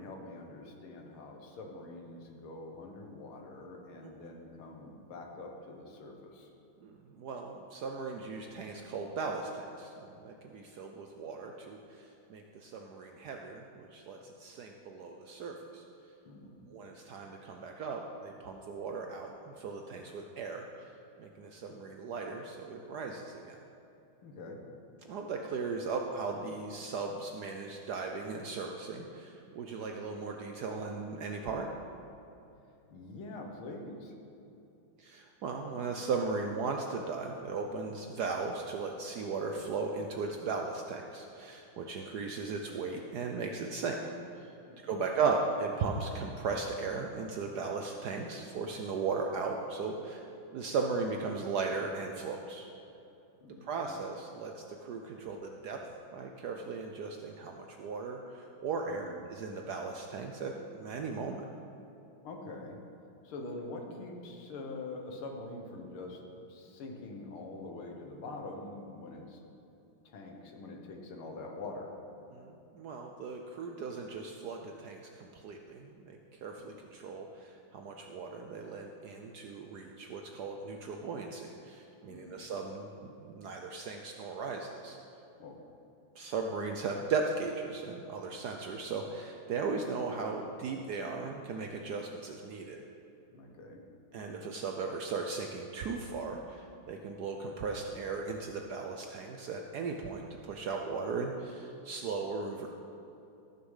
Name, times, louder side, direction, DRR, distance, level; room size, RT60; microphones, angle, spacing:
voice 1, 0.0-6.5 16.3-16.7 24.2-24.6 32.9-34.1 44.7-45.0 53.4-54.0 58.9-59.2 62.2-62.8 63.2-66.2 66.5-69.4 70.1-71.9 76.6-76.9 82.1-82.5 85.4-85.6 93.3-93.8, left 2 dB, 80° left, 2 dB, 2.1 m, -45 dB
voice 2, 6.8-15.8 16.7-20.9 21.2-23.6 25.1-31.7 35.0-44.0 44.4-44.5 44.8-50.3 50.5-52.7 53.6-55.8 56.1-61.5 72.3-85.0 86.2-92.8 94.1-102.7, right 4 dB, 70° right, 3 dB, 1.0 m, -37 dB
14.0 x 6.6 x 5.5 m, 2.8 s
omnidirectional pair, 2.3 m